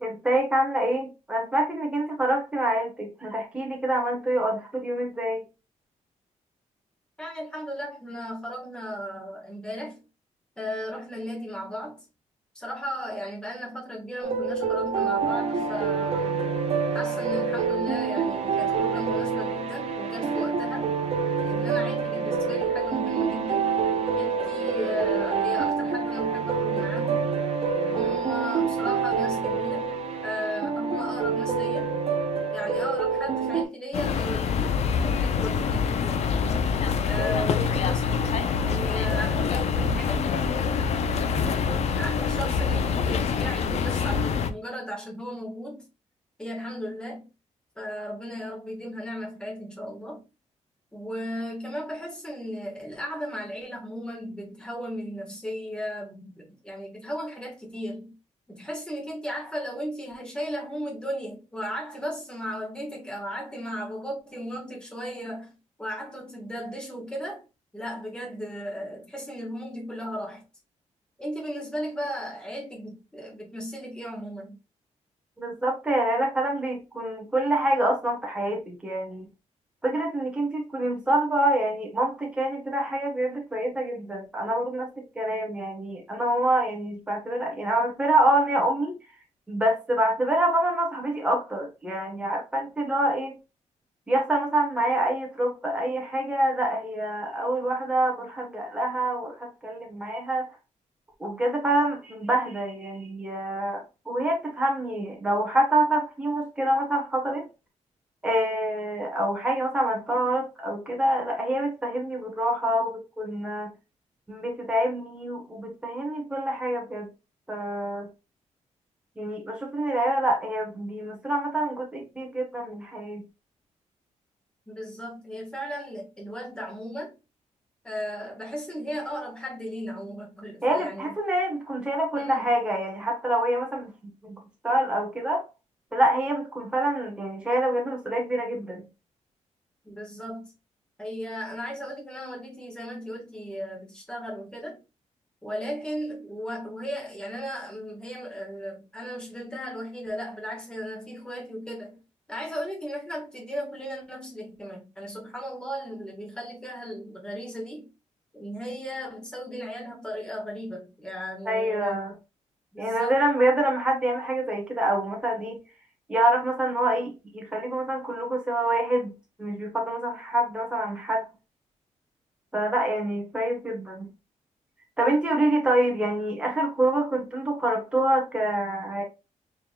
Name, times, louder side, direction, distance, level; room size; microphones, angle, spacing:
voice 1, 0.0-5.4 75.4-79.3 79.8-88.9 89.5-93.3 94.1-100.5 101.2-107.4 108.2-113.7 114.3-117.1 117.5-118.1 119.2-123.2 130.6-133.9 134.2-134.4 134.6-135.4 135.9-138.9 161.5-162.1 162.8-165.6 166.1-169.1 169.4-171.2 172.5-174.1 175.0-179.0, right 1 dB, 10° right, 1.3 m, -26 dB
voice 2, 7.2-10.0 10.6-12.1 12.5-16.4 16.9-20.9 21.4-23.7 24.2-27.3 27.8-31.9 32.5-36.5 37.0-40.3 42.0-45.9 46.4-47.3 47.7-50.2 50.9-58.2 58.5-65.5 65.8-67.4 67.7-70.4 71.2-74.6 124.7-127.1 127.8-131.1 132.1-132.5 139.8-140.5 141.0-144.8 145.4-152.0 152.3-157.9 158.3-162.0 162.7-163.2 175.4-175.5, equal, 5° left, 1.6 m, -36 dB
sound 1, 14.2-33.6, right 5 dB, 55° right, 0.9 m, -27 dB
sound 2, 33.9-44.5, left 6 dB, 60° left, 0.6 m, -25 dB
4.6 x 3.6 x 2.3 m
wide cardioid pair, 150°, 13 cm